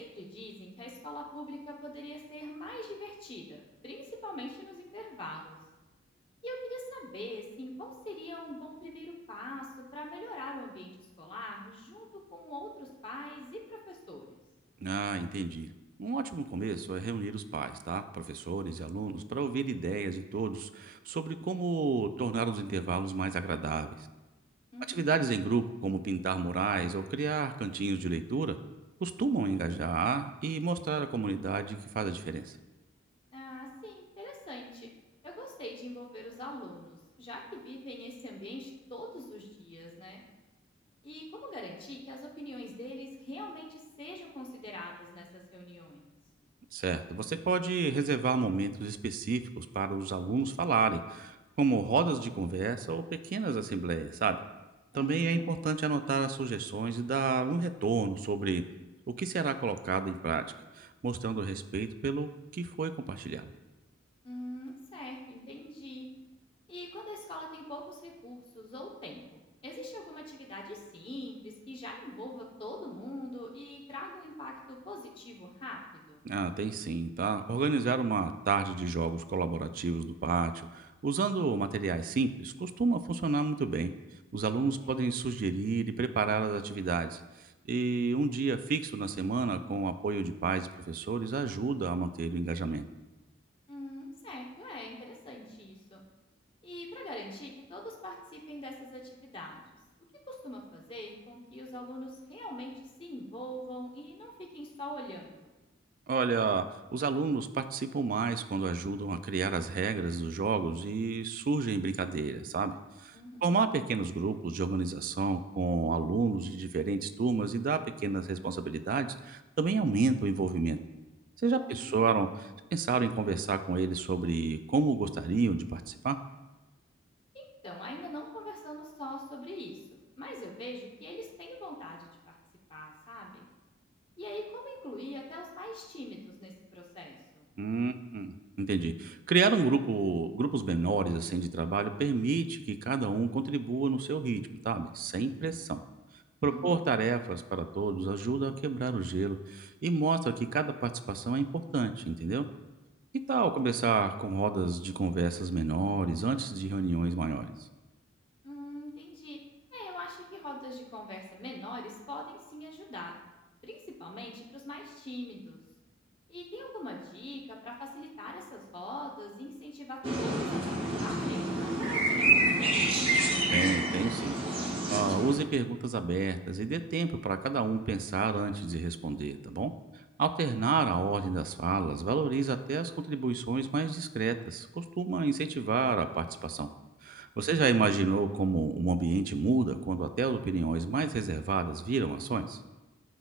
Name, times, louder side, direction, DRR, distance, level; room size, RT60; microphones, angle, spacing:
voice 1, 0.0-5.6 6.4-10.9 11.2-14.4 24.7-25.1 33.3-34.9 35.2-40.2 41.0-46.1 54.9-55.5 64.2-66.1 66.7-69.2 69.6-76.2 84.8-85.1 93.7-96.0 96.6-99.8 100.3-105.5 113.1-113.6 121.5-122.1 127.3-129.8 130.2-132.4 132.7-133.5 134.2-137.5 146.4-146.9 153.3-153.6 158.4-159.4 159.7-163.1 163.6-165.6 166.3-173.0 187.4-187.9, left 1 dB, 30° left, 0 dB, 0.9 m, -43 dB
voice 2, 14.8-15.7 16.0-23.9 24.9-28.6 29.0-32.5 46.7-53.0 53.3-54.4 54.9-58.6 59.2-60.5 60.8-63.4 76.2-83.9 84.3-87.2 87.7-92.8 106.1-106.6 106.9-112.7 113.0-113.1 113.4-120.8 121.4-126.2 137.6-145.8 146.4-152.5 153.3-157.5 173.5-174.4 174.9-179.7 180.2-186.7 187.0-192.6, right 4 dB, 45° right, 11 dB, 0.3 m, -30 dB
Blackbird on campus, 170.0-175.3, right 2 dB, 30° right, 0.8 m, -28 dB
11.5 x 4.1 x 2.3 m, 1.1 s
head